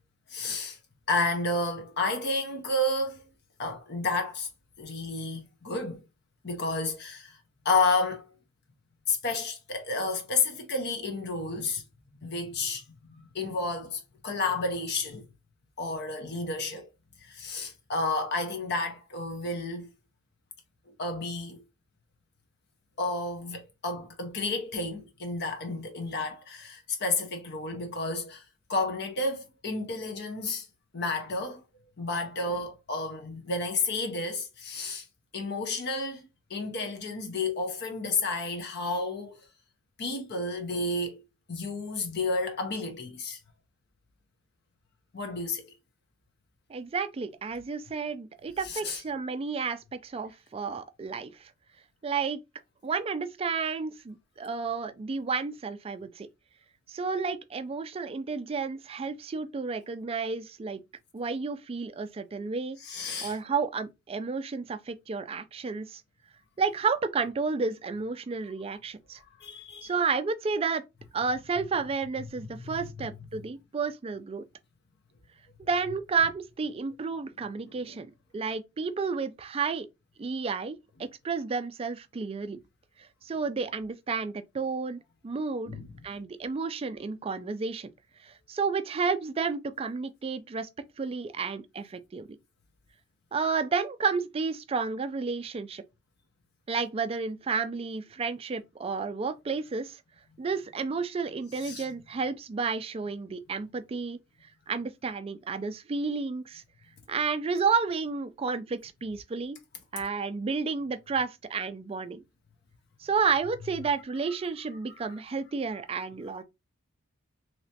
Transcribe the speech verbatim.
And um, I think uh, uh, that's really good because, um, spec- uh, specifically in roles which involves collaboration or uh, leadership, uh, I think that uh, will uh, be a, v- a, a great thing in that in, the, in that specific role because cognitive intelligence matter, but uh, um, when I say this, emotional intelligence, they often decide how people they use their abilities. What do you say? Exactly. As you said, it affects uh, many aspects of uh, life. Like one understands uh, the oneself, I would say. So, like emotional intelligence helps you to recognize like why you feel a certain way or how um, emotions affect your actions, like how to control these emotional reactions. So, I would say that uh, self awareness is the first step to the personal growth. Then comes the improved communication. Like people with high E I express themselves clearly. So they understand the tone, mood, and the emotion in conversation. So which helps them to communicate respectfully and effectively. Uh, then comes the stronger relationship, like whether in family, friendship, or workplaces. This emotional intelligence helps by showing the empathy, understanding others' feelings, and resolving conflicts peacefully and building the trust and bonding. So I would say that relationship become healthier and long.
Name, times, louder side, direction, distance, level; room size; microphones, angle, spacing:
voice 1, 0.3-0.8 1.1-3.2 3.6-4.5 4.8-6.0 6.4-7.4 7.6-8.3 9.1-11.8 12.2-12.8 13.3-15.3 15.8-16.9 17.2-19.9 21.0-21.6 23.0-28.4 28.7-30.7 30.9-31.6 32.0-35.1 35.3-39.4 40.0-41.2 41.5-43.4 45.1-45.7 48.6-49.0 62.8-63.4 69.4-69.9 77.6-78.0 85.6-85.9 101.6-101.9 115.0-115.1, left 3 dB, 55° left, 0.7 m, -31 dB
voice 2, 46.7-51.5 52.0-52.4 52.8-56.3 56.9-60.8 61.1-62.8 63.2-66.0 66.6-69.2 69.8-70.8 71.1-74.4 75.6-79.9 80.2-82.6 83.0-85.7 86.0-87.9 88.2-90.7 91.0-92.3 93.3-95.8 96.7-100.0 100.4-104.2 104.7-106.6 107.1-109.6 109.9-112.2 113.0-116.4, right 5 dB, 30° right, 0.3 m, -31 dB
3.2 x 2.9 x 2.8 m
head